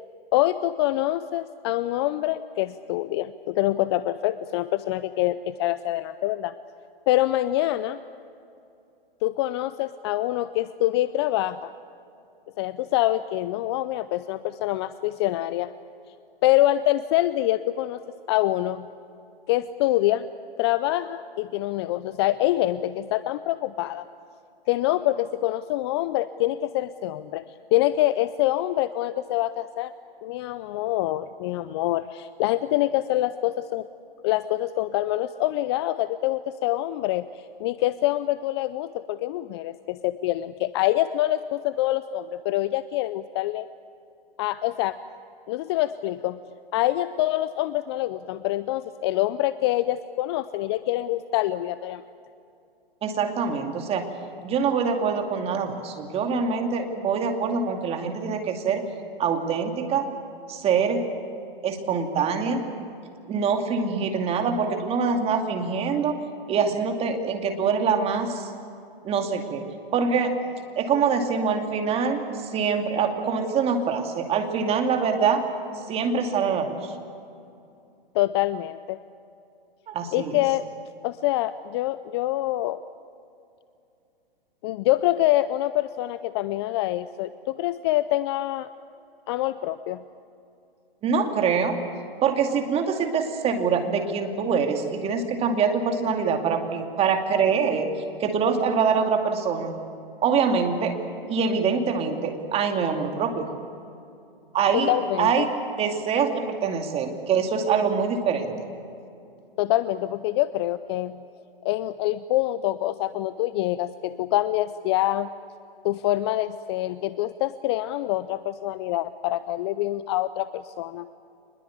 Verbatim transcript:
hoy tú conoces a un hombre que estudia. Tú te lo encuentras perfecto, es una persona que quiere echar hacia adelante, ¿verdad? Pero mañana tú conoces a uno que estudia y trabaja. O sea, ya tú sabes que no, wow, mira, pues es una persona más visionaria. Pero al tercer día tú conoces a uno que estudia, trabaja y tiene un negocio. O sea, hay gente que está tan preocupada que no, porque si conoce un hombre, tiene que ser ese hombre. Tiene que, ese hombre con el que se va a casar, mi amor, mi amor. La gente tiene que hacer las cosas, las cosas con calma. No es obligado que a ti te guste ese hombre, ni que ese hombre tú le guste, porque hay mujeres que se pierden, que a ellas no les gustan todos los hombres, pero ellas quieren gustarle a, o sea, no sé si me explico. A ella todos los hombres no le gustan, pero entonces el hombre que ellas conocen, ellas quieren gustarle obligatoriamente. Exactamente, o sea, yo no voy de acuerdo con nada de eso. Yo realmente voy de acuerdo con que la gente tiene que ser auténtica, ser espontánea, no fingir nada, porque tú no ganas nada fingiendo y haciéndote en que tú eres la más no sé qué. Porque es como decimos, al final siempre, como dice una frase, al final la verdad siempre sale a la luz. Totalmente. Así y que, es. o sea, yo, yo, yo creo que una persona que también haga eso, ¿tú crees que tenga amor propio? No creo, porque si no te sientes segura de quién tú eres y tienes que cambiar tu personalidad para, para creer que tú le vas a agradar a otra persona, obviamente y evidentemente, ahí no hay amor propio. Ahí Totalmente. hay deseos de pertenecer, que eso es algo muy diferente. Totalmente, porque yo creo que en el punto, o sea, cuando tú llegas, que tú cambias ya tu forma de ser, que tú estás creando otra personalidad para caerle bien a otra persona,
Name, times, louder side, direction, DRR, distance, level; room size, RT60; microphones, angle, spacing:
voice 1, 0.3-6.5 7.1-8.0 9.2-11.7 12.6-15.7 16.4-18.0 18.3-18.9 19.5-20.3 20.6-24.1 24.7-27.4 27.7-29.9 30.2-33.9 34.2-43.7 44.4-45.0 45.5-46.4 46.7-52.0 78.1-79.0 80.1-80.6 81.0-82.8 84.6-88.7 89.3-90.0 104.7-105.5 109.6-111.2 111.6-115.3 115.8-121.1, left 15 dB, 30° left, 14 dB, 0.5 m, -25 dB
voice 2, 53.0-54.0 54.4-58.8 59.2-60.1 60.5-61.1 61.6-62.7 63.3-66.2 66.5-68.5 69.0-69.6 69.9-70.4 70.8-75.4 75.9-76.7 79.9-80.4 91.0-91.8 92.2-97.9 98.2-99.7 100.2-101.0 101.3-103.5 104.5-105.5 105.8-108.6, right 5 dB, 20° right, 5 dB, 2.4 m, -24 dB
25.0 x 21.0 x 8.5 m, 2.6 s
hypercardioid pair, 125°, 29 cm